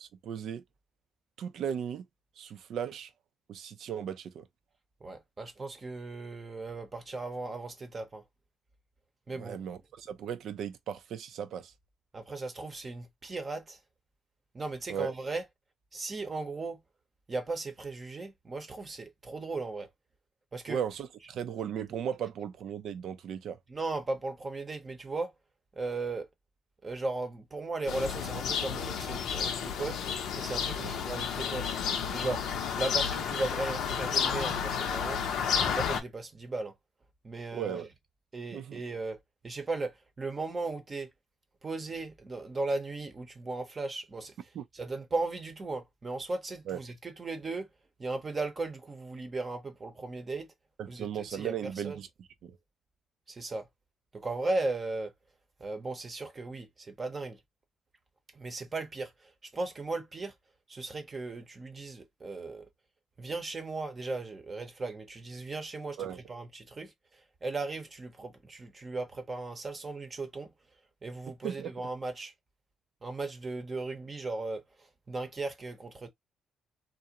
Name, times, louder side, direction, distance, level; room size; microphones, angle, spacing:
voice 1, 0.0-0.6 1.4-2.1 2.4-3.1 3.5-4.5 9.4-11.7 14.9-15.1 20.7-23.6 30.8-30.9 37.5-37.9 38.5-38.8 44.5-44.6 46.7-46.8 50.8-52.6 66.0-66.2 71.4-71.7, right 8 dB, 70° right, 0.4 m, -36 dB
voice 2, 5.0-8.2 9.3-9.6 12.1-13.8 14.5-15.4 15.9-16.8 17.3-19.9 20.5-20.8 23.7-25.3 25.8-26.3 26.8-30.0 30.4-31.7 32.1-32.4 32.8-35.2 35.5-36.7 37.2-37.8 38.3-39.2 39.4-41.1 41.6-44.3 44.7-47.7 48.0-50.5 50.9-52.0 53.3-53.7 54.1-55.1 55.6-57.4 58.3-60.3 60.7-62.6 63.2-66.9 67.4-70.5 71.0-72.3 73.0-76.1, right 3 dB, 35° right, 0.7 m, -36 dB
sound 1, 27.9-36.0, left 7 dB, 75° left, 0.6 m, -31 dB
2.5 x 2.1 x 2.8 m
cardioid pair, 90°, 0 cm